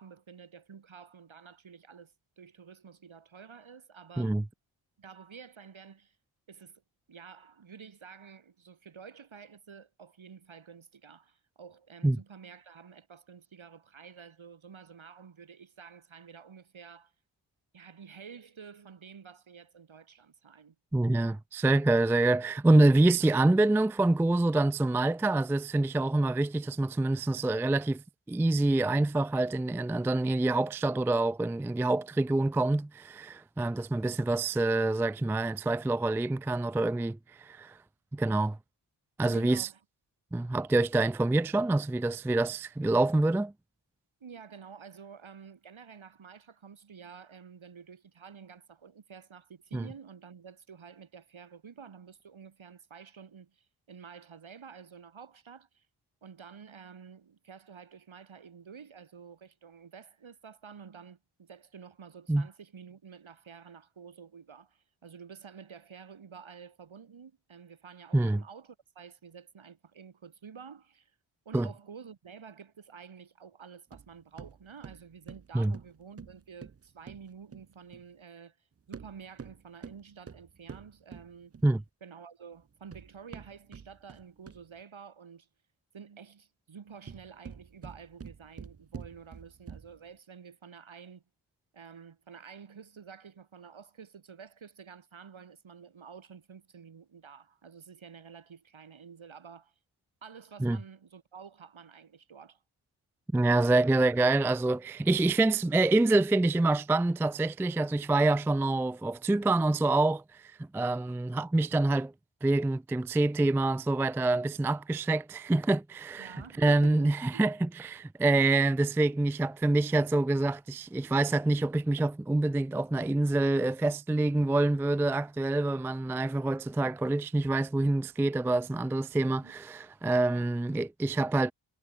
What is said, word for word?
befindet, der Flughafen und da natürlich alles durch Tourismus wieder teurer ist. Aber mhm. da, wo wir jetzt sein werden, ist es, ja, würde ich sagen, so für deutsche Verhältnisse auf jeden Fall günstiger. Auch ähm, mhm. Supermärkte haben etwas günstigere Preise. Also summa summarum würde ich sagen, zahlen wir da ungefähr ja, die Hälfte von dem, was wir jetzt in Deutschland zahlen. Ja, sehr geil, sehr geil. Und äh, wie ist die Anbindung von Gozo dann zu Malta? Also das finde ich ja auch immer wichtig, dass man zumindest äh, relativ easy, einfach halt in, in, dann in die Hauptstadt oder auch in, in die Hauptregion kommt, äh, dass man ein bisschen was, äh, sag ich mal, im Zweifel auch erleben kann oder irgendwie, genau. Also wie ist, habt ihr euch da informiert schon, also wie das, wie das laufen würde? Ja, genau. Also ähm, generell nach Malta kommst du ja, ähm, wenn du durch Italien ganz nach unten fährst, nach Sizilien, hm. und dann setzt du halt mit der Fähre rüber. Dann bist du ungefähr in zwei Stunden in Malta selber, also in der Hauptstadt. Und dann ähm, fährst du halt durch Malta eben durch, also Richtung Westen ist das dann. Und dann setzt du nochmal so zwanzig Minuten mit einer Fähre nach Gozo rüber. Also du bist halt mit der Fähre überall verbunden. Ähm, wir fahren ja auch hm. im Auto, das heißt, wir setzen einfach eben kurz rüber. Und cool. auf Gozo selber gibt es eigentlich auch alles, was man braucht. Ne? Also wir sind da, ja. wo wir wohnen, sind wir zwei Minuten von den äh, Supermärkten von der Innenstadt entfernt. Ähm, hm. Genau, also von Victoria heißt die Stadt da in Gozo selber und sind echt super schnell eigentlich überall, wo wir sein wollen oder müssen. Also selbst wenn wir von der einen, ähm, von der einen Küste, sag ich mal, von der Ostküste zur Westküste ganz fahren wollen, ist man mit dem Auto in fünfzehn Minuten da. Also es ist ja eine relativ kleine Insel, aber alles, was hm. man so braucht, hat man eigentlich dort. Ja, sehr, sehr geil. Also ich, ich finde es, äh, Insel finde ich immer spannend tatsächlich. Also ich war ja schon auf, auf Zypern und so auch. Ähm, hab mich dann halt wegen dem C-Thema und so weiter ein bisschen abgeschreckt. Ja. ähm, äh, deswegen, ich habe für mich halt so gesagt, ich, ich weiß halt nicht, ob ich mich auf, unbedingt auf einer Insel äh, festlegen wollen würde aktuell, weil man einfach heutzutage politisch nicht weiß, wohin es geht, aber das ist ein anderes Thema. Ähm, ich habe halt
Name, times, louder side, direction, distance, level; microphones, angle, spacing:
voice 1, 0.0-4.4 5.0-6.2 6.5-6.8 7.1-17.1 17.7-20.8 23.2-23.3 39.3-39.8 44.2-55.9 56.2-71.1 71.5-78.6 78.9-81.6 82.0-85.5 85.9-91.2 91.7-99.7 100.2-102.6 116.2-117.5 129.3-129.5 130.3-130.5, right 6 dB, 65° right, 6.9 m, -50 dB
voice 2, 20.9-37.8 38.1-38.6 39.2-39.7 40.3-43.5 49.7-49.9 62.3-62.5 68.1-68.4 71.5-71.7 75.5-75.7 81.6-81.8 100.6-100.8 103.3-112.1 112.4-131.5, right 2 dB, 5° right, 0.3 m, -26 dB
sound 1, 73.9-78.1 78.8-81.8 82.6-84.8 86.9-90.1, right 6 dB, 30° right, 0.7 m, -48 dB
cardioid pair, 65°, 50 cm